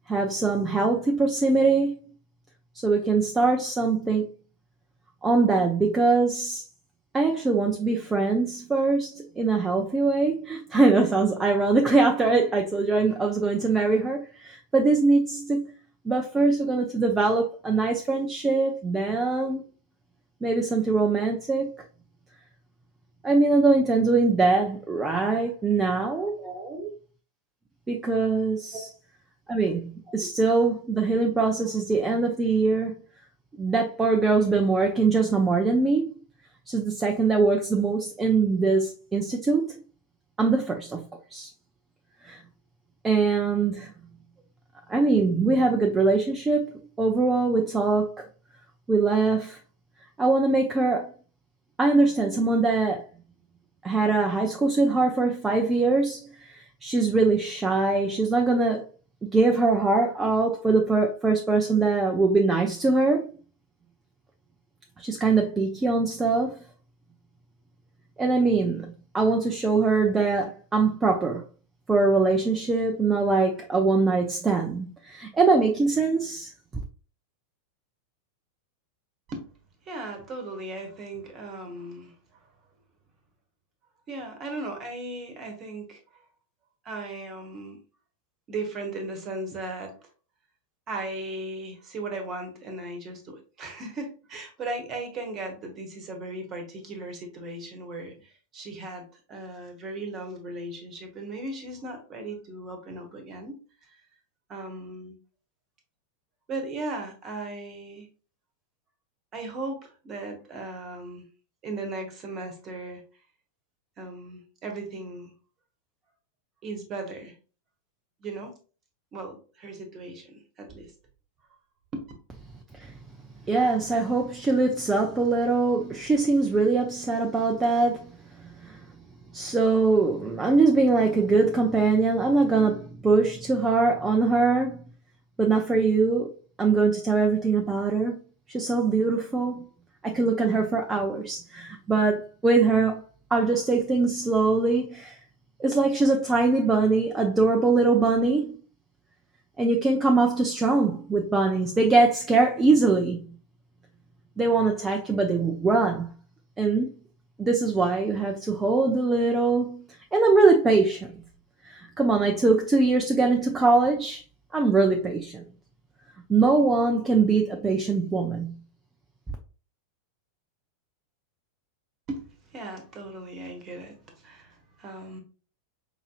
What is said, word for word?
have some healthy proximity, so we can start something on that because I actually want to be friends first in a healthy way. I know it sounds ironically after I, I told you I'm, I was going to marry her, but this needs to. But first, we're going to develop a nice friendship, then maybe something romantic. I mean, I don't intend doing that right now because, I mean, it's still the healing process is the end of the year. That poor girl's been working just no more than me. She's the second that works the most in this institute. I'm the first, of course. And I mean, we have a good relationship. Overall, we talk, we laugh. I want to make her, I understand, someone that had a high school sweetheart for five years. She's really shy. She's not gonna give her heart out for the per- first person that will be nice to her. She's kind of picky on stuff. And I mean, I want to show her that I'm proper for a relationship, not like a one night stand. Am I making sense? Yeah, totally. I think um yeah, I don't know. I I think I am different in the sense that I see what I want and I just do it. But I, I can get that this is a very particular situation where she had a very long relationship and maybe she's not ready to open up again. Um, but yeah, I I hope that um, in the next semester um, everything is better. You know, well, her situation at least. Yes, I hope she lifts up a little. She seems really upset about that. So I'm just being like a good companion. I'm not gonna push too hard on her, but not for you. I'm going to tell everything about her. She's so beautiful. I could look at her for hours. But with her, I'll just take things slowly. It's like she's a tiny bunny, adorable little bunny, and you can come off too strong with bunnies. They get scared easily. They won't attack you, but they will run. And this is why you have to hold a little. And I'm really patient. Come on, I took two years to get into college. I'm really patient. No one can beat a patient woman. Yeah, totally. I get it. Um,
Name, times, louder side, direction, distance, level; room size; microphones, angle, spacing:
voice 1, 0.1-1.9 2.8-4.3 5.2-6.6 7.1-15.7 16.0-19.6 20.4-21.7 23.2-26.3 27.9-28.9 29.5-32.9 33.6-36.1 36.7-39.8 40.4-41.0 41.3-41.5 42.2-42.4 43.0-43.9 44.9-48.1 48.9-49.6 50.2-51.1 51.8-53.0 53.8-58.8 59.3-63.3 65.0-66.5 68.2-71.4 71.9-76.5 122.8-122.9 123.5-128.1 128.6-128.8 129.3-134.8 135.4-136.3 136.6-138.2 138.5-139.6 140.0-143.0 143.3-145.2 145.6-148.6 149.6-153.2 154.4-156.1 156.6-156.9 157.4-159.8 160.1-161.2 161.6-164.2 164.5-165.4 166.3-168.6, right 3 dB, 15° right, 0.5 m, -22 dB
voice 2, 26.3-26.9 28.7-28.8 79.3-79.4 79.8-82.5 84.1-86.0 86.8-87.8 88.5-89.9 90.9-103.6 104.5-105.2 106.5-108.1 109.3-111.2 111.6-113.0 114.0-115.3 116.6-117.3 118.2-118.5 119.1-120.9 121.9-122.0 172.1-174.0 174.2-175.2, right 2 dB, 30° right, 1.1 m, -37 dB
4.8 x 2.7 x 2.4 m
figure-of-eight pair, 90°, 0 cm